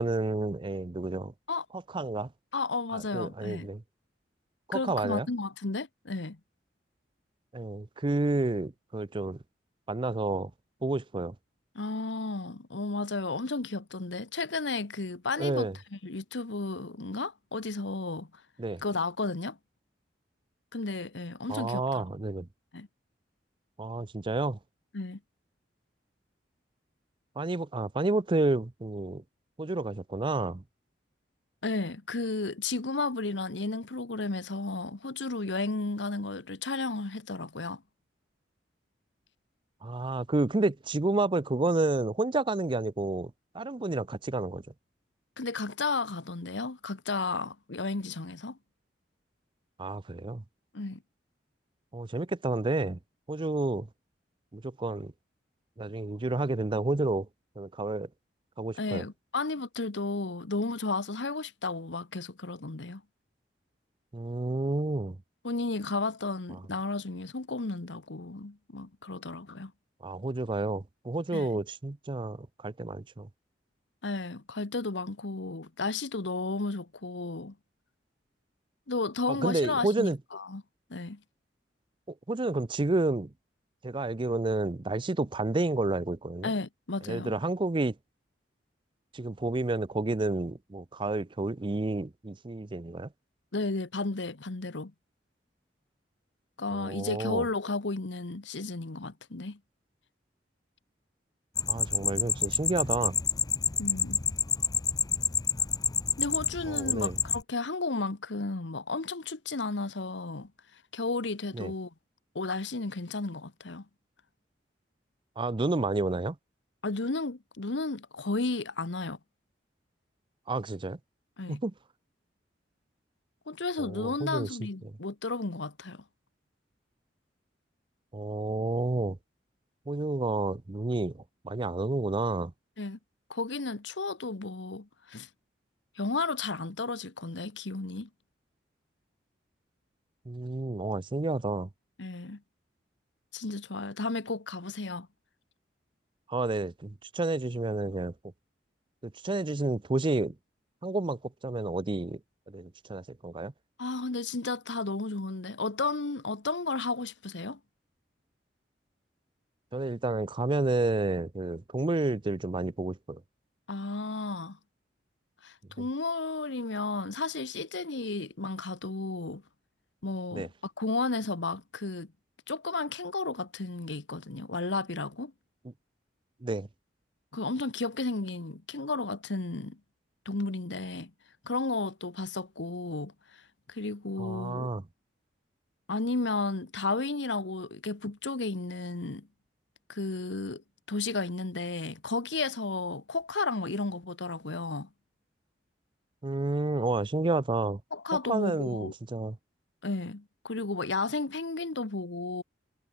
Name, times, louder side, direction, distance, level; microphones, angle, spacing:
voice 1, 0.0-1.3 1.9-2.3 2.9-3.8 4.7-5.3 7.5-9.4 9.9-10.5 10.8-11.3 15.4-15.7 18.6-18.8 21.5-22.5 23.8-24.6 27.4-29.2 29.6-30.6 39.8-44.6 49.8-50.4 51.9-53.0 53.3-53.9 54.5-55.1 55.8-57.3 57.6-58.1 58.6-59.1 64.1-65.2 70.0-73.3 79.3-80.2 82.3-83.3 83.8-86.5 87.1-88.0 89.1-93.1 96.7-97.5 101.7-103.2 106.7-107.2 111.5-111.7 115.4-116.4 120.5-121.0 121.5-121.7 123.8-124.5 128.1-129.2 129.9-132.5 140.3-141.7 146.3-148.1 149.0-150.3 150.8-152.2 152.5-153.5 159.7-163.2 170.3-170.5 176.4-176.7 184.2-184.8 196.2-197.8 198.3-199.4, right 2 dB, 30° right, 0.6 m, -30 dB
voice 2, 2.5-3.7 4.7-6.4 11.7-18.3 18.8-19.6 20.7-21.8 22.7-22.9 24.9-25.2 31.6-37.8 45.4-48.6 50.7-51.0 58.8-63.0 65.4-69.7 71.3-71.5 74.0-77.5 78.9-80.6 80.9-81.2 86.4-87.3 93.5-94.9 96.6-99.6 103.8-104.2 106.2-110.5 110.9-111.9 112.3-113.8 116.8-119.2 121.4-121.6 123.5-126.0 132.8-133.0 133.3-135.3 136.0-138.1 142.0-142.4 143.3-145.1 153.8-157.6 163.7-164.6 165.4-169.4 170.0-172.1 172.5-175.3 177.3-179.8 180.2-181.1 181.4-183.1 183.7-184.7 185.9-189.3 189.9-190.6 190.9-194.9 197.9-198.9 199.8-202.4, left 3 dB, 85° left, 1.2 m, -33 dB
sound 1, 101.6-107.4, left 7 dB, 20° left, 0.5 m, -28 dB
head